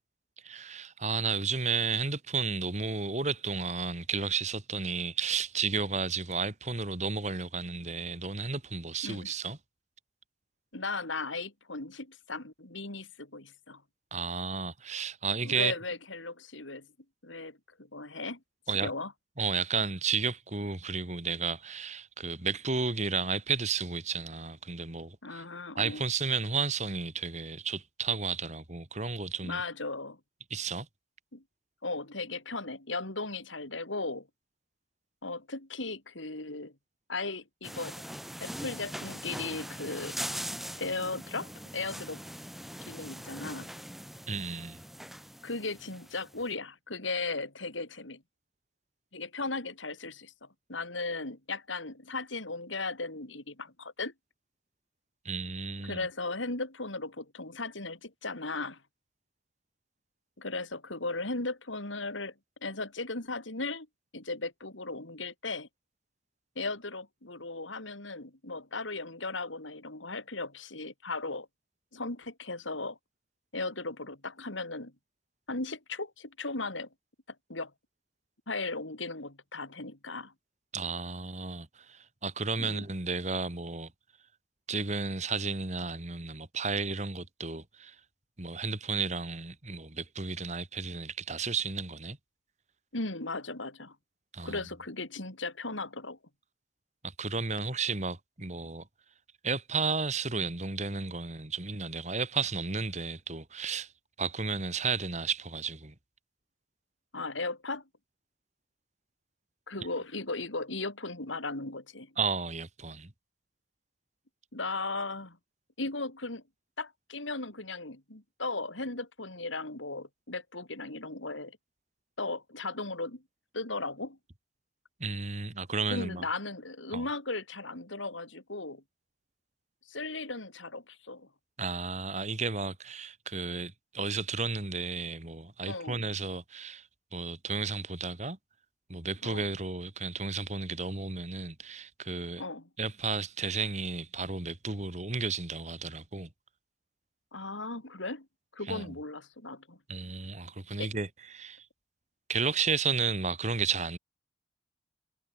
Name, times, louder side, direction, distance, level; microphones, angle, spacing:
voice 1, 0.4-9.6 14.1-15.7 18.7-18.9 19.4-25.4 25.8-29.6 30.5-30.9 44.3-44.8 55.3-56.1 80.7-83.9 84.7-88.0 88.4-92.2 94.3-94.6 97.0-98.8 99.4-103.9 104.2-105.9 112.2-113.1 125.0-126.2 126.9-127.1 131.6-136.8 137.1-138.4 138.9-142.4 142.8-146.3 148.7-148.9 149.9-151.7 152.3-154.0, right 4 dB, 35° right, 2.1 m, -33 dB
voice 2, 10.7-13.8 15.4-16.9 17.2-18.4 18.8-19.1 25.2-26.0 29.4-30.2 31.3-31.4 31.8-34.3 35.2-36.7 37.1-38.0 38.4-40.2 40.8-42.2 42.9-43.7 45.4-48.2 49.1-54.1 55.8-58.8 60.4-62.3 62.6-63.9 64.1-65.7 66.6-71.5 71.9-73.0 73.5-74.9 75.5-76.9 77.5-77.7 78.5-80.3 82.6-82.9 92.9-94.0 94.4-96.2 107.1-107.8 109.7-112.1 114.5-115.4 115.8-116.4 116.8-121.6 122.2-123.2 123.5-124.2 125.9-128.8 129.9-131.3 135.6-136.1 139.2-139.5 142.4-142.7 147.3-148.3 148.5-149.8 150.8-150.9, left 3 dB, 90° left, 4.5 m, -37 dB
sound 1, 37.6-46.4, equal, ahead, 2.8 m, -41 dB
head